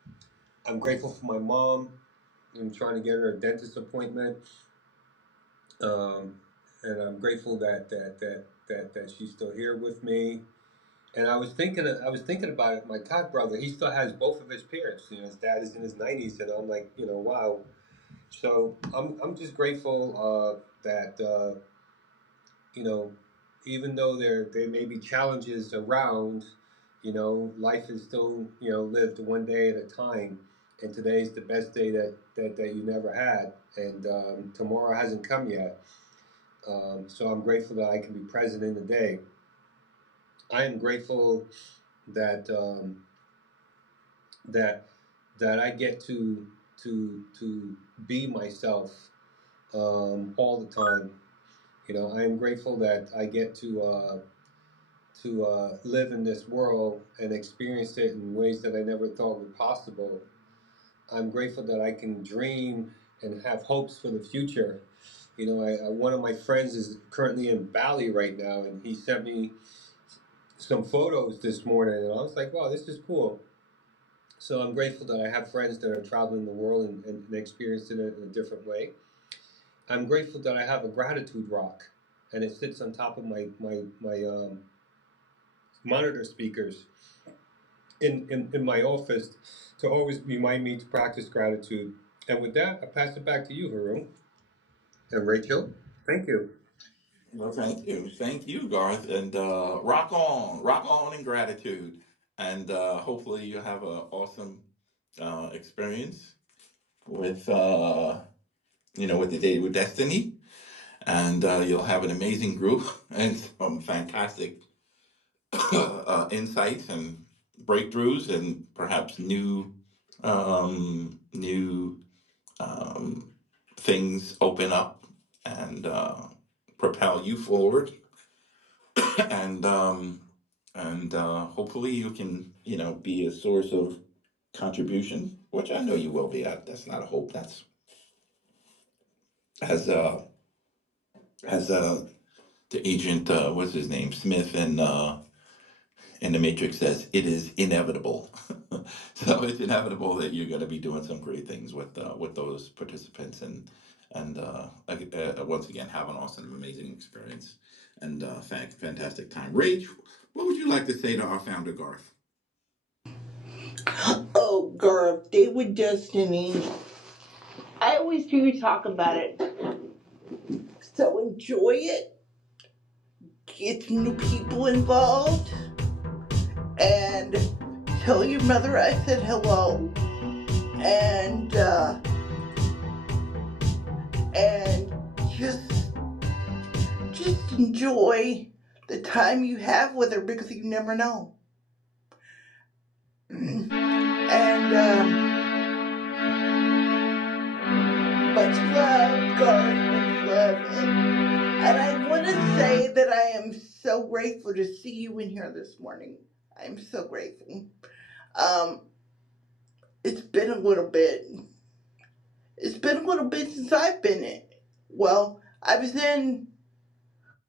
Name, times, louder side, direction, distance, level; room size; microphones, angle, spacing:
voice 1, 0.6-1.9 2.5-4.6 5.8-6.3 6.8-8.4 8.7-10.4 11.1-17.6 18.3-20.6 20.8-21.5 22.7-23.1 23.7-26.4 27.0-30.3 30.8-32.1 32.4-33.5 33.7-35.7 36.6-39.2 40.5-41.7 42.1-42.9 44.5-44.7 45.4-46.4 46.8-47.7 48.0-49.1 49.7-51.1 51.9-54.2 55.1-60.2 61.1-62.8 63.2-64.7 65.0-70.2 70.6-73.3 74.4-78.9 79.9-81.9 82.3-84.5 85.8-86.8 88.0-91.9 92.3-94.0 95.1-95.7 96.1-96.5, right 1 dB, 70° right, 1.0 m, -29 dB
voice 2, 97.3-101.9 102.4-104.6 105.2-106.3 107.1-108.2 108.9-114.5 115.5-117.2 117.7-119.7 120.2-121.9 122.6-123.2 123.8-124.9 125.4-126.3 126.8-127.9 129.0-130.2 130.7-134.0 134.5-137.6 139.6-140.2 141.4-142.0 142.7-145.2 146.0-153.6 154.1-162.0, right 1 dB, 35° left, 1.1 m, -28 dB
voice 3, 163.1-169.9 170.2-170.6 171.0-172.0 173.5-175.7 176.8-177.4 177.9-179.9 180.8-182.0 184.3-184.9 185.3-185.9 187.1-188.4 188.9-191.3 193.3-193.6 194.3-195.2 198.2-200.9 201.6-206.2 206.6-207.6 208.1-208.8 210.0-211.4 212.6-214.3 214.9-215.3 215.6-216.4, right 1 dB, 5° right, 0.7 m, -25 dB
sound 1, 174.0-187.6, equal, 80° left, 1.6 m, -29 dB
sound 2, 193.7-202.8, left 4 dB, 60° left, 0.6 m, -24 dB
4.5 x 3.2 x 3.0 m
head